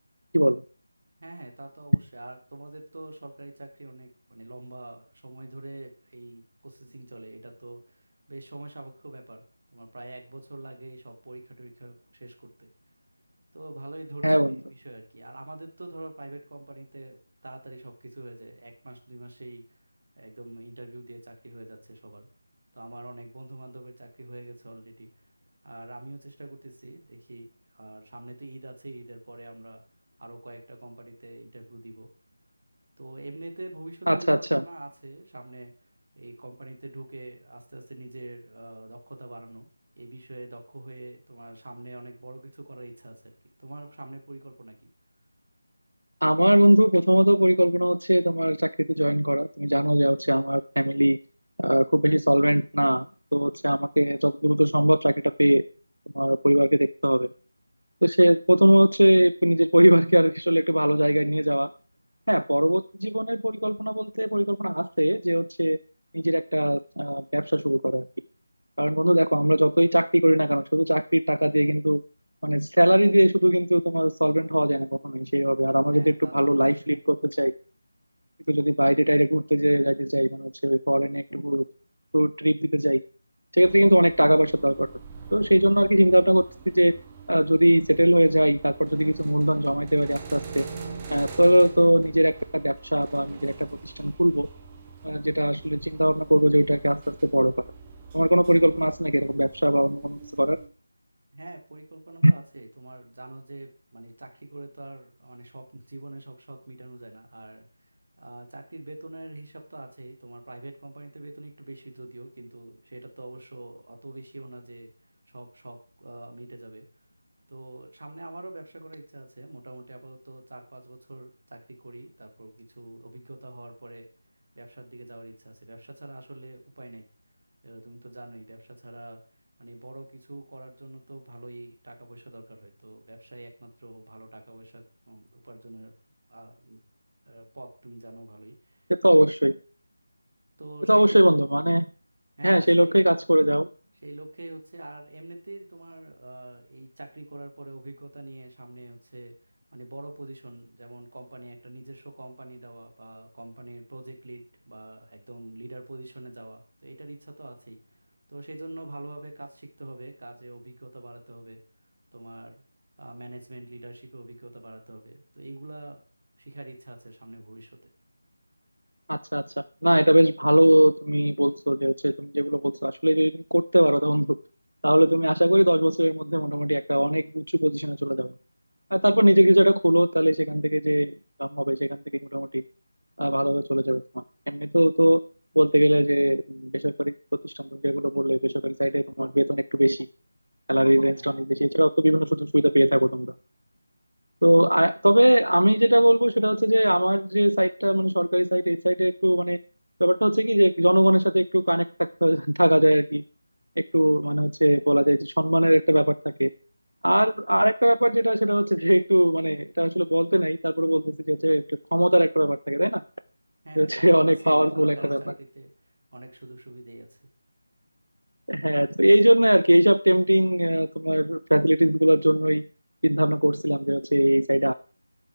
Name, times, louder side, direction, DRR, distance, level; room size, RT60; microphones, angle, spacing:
voice 1, 1.2-9.4 9.7-12.7 13.5-19.7 20.1-22.3 22.7-25.1 25.6-29.8 30.2-32.1 33.0-35.7 36.2-39.7 40.0-43.3 43.6-44.8 75.9-77.0 101.3-107.7 108.2-114.9 115.3-116.9 117.5-124.1 124.5-127.1 127.6-129.2 129.6-135.9 136.3-136.8 137.2-138.8 140.6-141.2 142.4-143.0 144.0-149.4 149.7-158.0 158.3-161.6 162.1-162.6 163.0-166.0 166.4-167.8 191.1-191.6 213.6-215.7 216.1-217.2, right 2 dB, 55° right, 4 dB, 2.7 m, -44 dB
voice 2, 14.2-14.5 34.1-34.6 46.2-51.2 51.6-53.1 53.3-55.6 56.1-57.3 58.0-61.7 62.3-65.8 66.1-68.1 68.8-72.0 72.4-77.5 78.5-81.7 82.1-83.0 83.5-84.9 85.3-87.0 87.3-90.7 91.1-94.5 95.0-97.5 98.1-100.6 102.2-102.3 139.0-139.5 140.9-141.9 142.4-143.7 169.1-174.4 174.8-178.3 178.9-181.1 181.4-182.6 183.2-185.2 185.6-190.1 190.7-193.3 194.4-199.6 200.0-203.2 203.9-206.5 207.0-213.0 213.8-215.2 218.5-222.6 223.0-224.7, right 1 dB, 90° right, 15 dB, 0.4 m, -21 dB
sound 1, 83.6-100.7, right 4 dB, 15° right, 1.2 m, -44 dB
10.5 x 8.5 x 4.7 m, 0.38 s
figure-of-eight pair, 165°, 0 cm